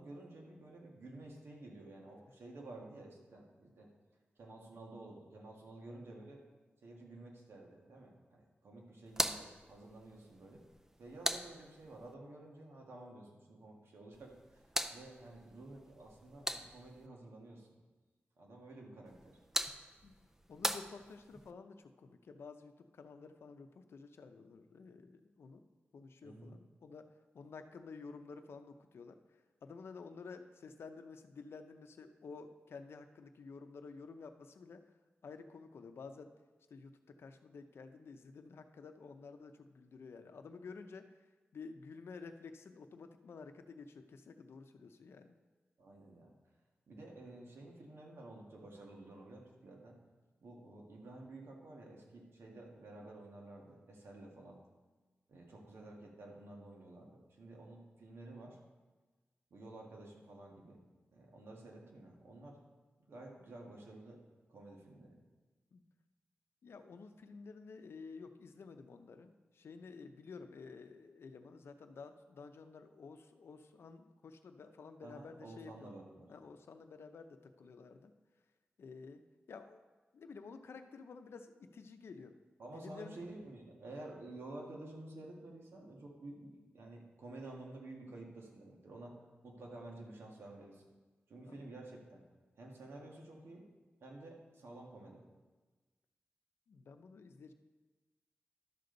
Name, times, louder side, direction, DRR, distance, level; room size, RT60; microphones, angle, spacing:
voice 1, 0.0-3.9 4.4-6.4 6.8-10.7 11.0-14.6 14.9-17.7 18.4-19.4 26.2-26.6 45.8-46.3 46.9-50.0 50.4-54.7 55.3-58.6 59.5-60.8 61.1-62.6 63.1-64.2 64.5-65.2 75.0-76.3 82.6-90.9 91.3-92.3 92.6-93.7 94.0-95.3, right 2 dB, 85° right, -1 dB, 1.7 m, -52 dB
sound 1, 9.1-12.1 14.1-17.1 19.1-21.5, right 1 dB, 10° right, 0.4 m, -41 dB
voice 2, 20.5-25.6 25.9-27.1 27.3-34.9 35.2-36.3 36.7-41.3 41.5-45.3 65.7-65.8 66.6-76.0 76.3-78.1 78.8-79.2 79.5-79.8 80.1-82.3 82.7-83.2 91.5-91.6 96.7-97.5, left 4 dB, 80° left, 8 dB, 0.6 m, -52 dB
12.0 x 6.8 x 3.9 m, 1.3 s
wide cardioid pair, 120°, 4 cm